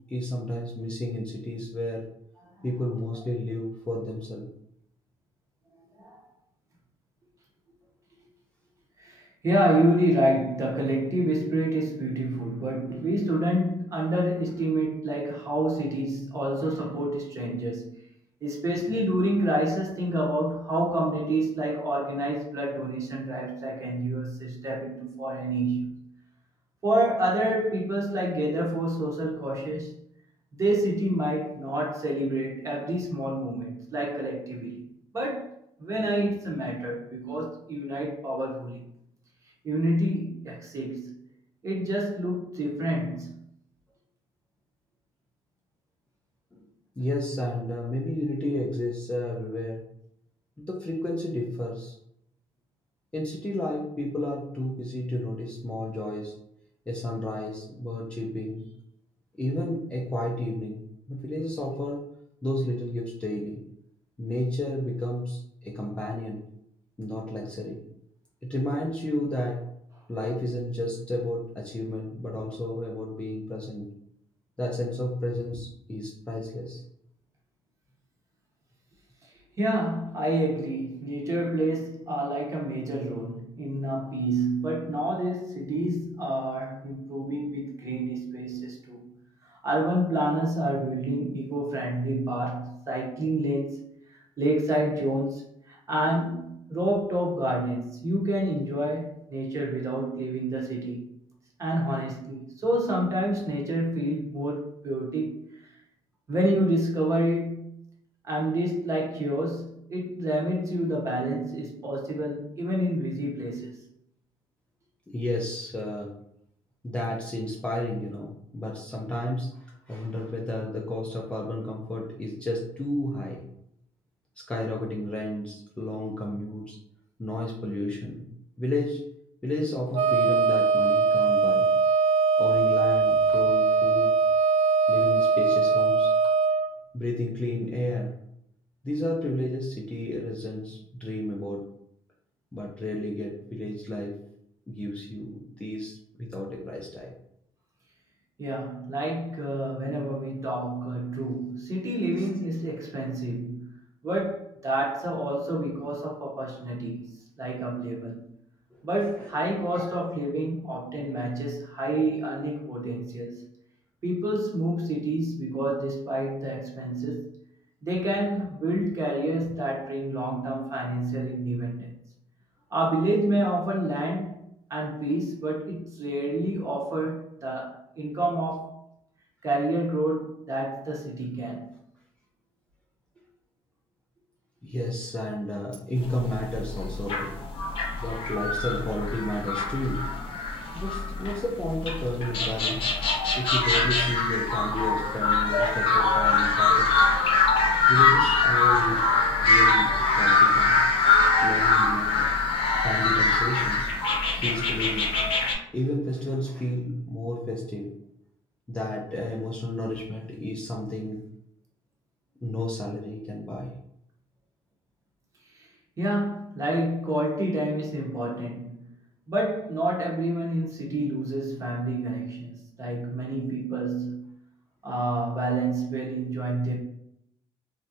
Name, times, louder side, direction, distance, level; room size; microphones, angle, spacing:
voice 1, 0.1-2.1 2.6-4.5 46.5-46.6 47.0-49.8 50.6-52.0 53.1-56.3 56.9-58.7 59.4-62.0 62.4-63.6 64.2-66.4 67.0-67.8 68.4-69.6 70.1-73.9 74.6-76.8 115.1-116.1 116.8-123.4 124.4-126.8 127.2-128.3 128.6-129.0 129.4-131.7 132.4-134.1 134.9-136.1 136.9-138.1 138.8-141.6 142.5-144.1 144.7-147.1 152.2-152.3 158.7-159.3 159.7-160.1 184.6-187.3 188.0-190.1 190.7-192.8 193.3-196.9 197.9-199.0 199.4-200.9 201.4-202.3 202.8-203.9 204.4-205.2 205.7-207.9 208.7-211.2 212.4-213.8 218.2-218.4, left 1 dB, 10° left, 0.4 m, -32 dB
voice 2, 9.0-17.9 18.4-25.9 26.8-29.9 30.6-34.8 35.1-35.5 35.8-38.8 39.6-41.1 41.6-43.3 79.6-89.1 89.4-95.4 95.7-101.0 101.6-105.4 106.3-107.7 108.2-113.8 148.4-153.7 154.0-157.0 157.4-158.2 158.8-163.4 164.0-167.2 167.8-171.9 172.7-174.4 174.7-178.8 179.4-181.7 215.5-215.7 216.0-218.9 219.3-224.2 224.8-226.7, right 1 dB, 30° right, 0.9 m, -28 dB
Wind instrument woodwind instrument, 129.9-136.7, right 5 dB, 75° right, 0.4 m, -21 dB
sound 1, 186.2-186.3 186.5-191.4 191.8-205.5, left 4 dB, 60° left, 0.8 m, -23 dB
3.2 x 2.6 x 2.7 m
cardioid pair, 150°, 10 cm